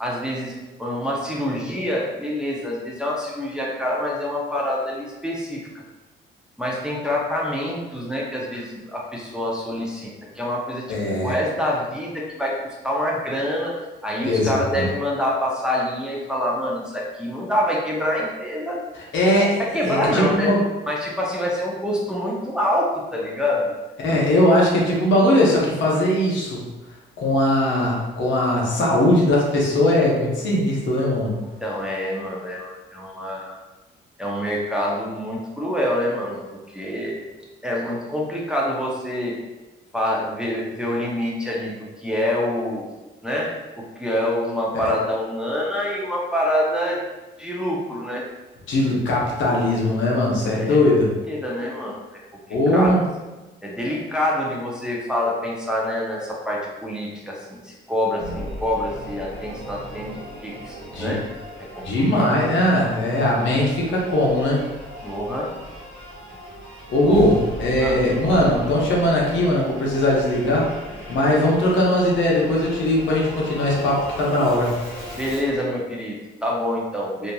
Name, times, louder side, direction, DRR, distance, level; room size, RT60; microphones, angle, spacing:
voice 1, 0.0-0.5 0.8-5.8 6.6-10.8 11.2-13.7 14.0-18.8 19.7-20.5 20.9-23.7 31.4-33.6 34.2-37.1 37.6-39.3 39.9-42.9 43.2-43.5 43.8-47.0 47.4-48.2 50.5-50.8 51.3-52.0 52.7-52.9 53.6-61.2 61.6-61.8 62.1-62.4 65.0-65.5 67.0-67.2 67.8-68.0 75.1-77.3, left 1 dB, 5° right, -4 dB, 0.6 m, -26 dB
voice 2, 10.9-11.3 14.2-14.9 19.1-20.6 24.0-26.6 27.2-31.4 44.8-44.9 48.7-51.1 52.5-53.1 58.2-58.3 60.9-61.1 61.8-64.7 66.9-70.7 71.1-74.8, left 1 dB, 70° left, -3 dB, 0.8 m, -20 dB
Singing / Musical instrument, 58.2-75.6, equal, 25° left, 1.3 m, -37 dB
2.8 x 2.5 x 2.2 m, 1.1 s
cardioid pair, 90°, 20 cm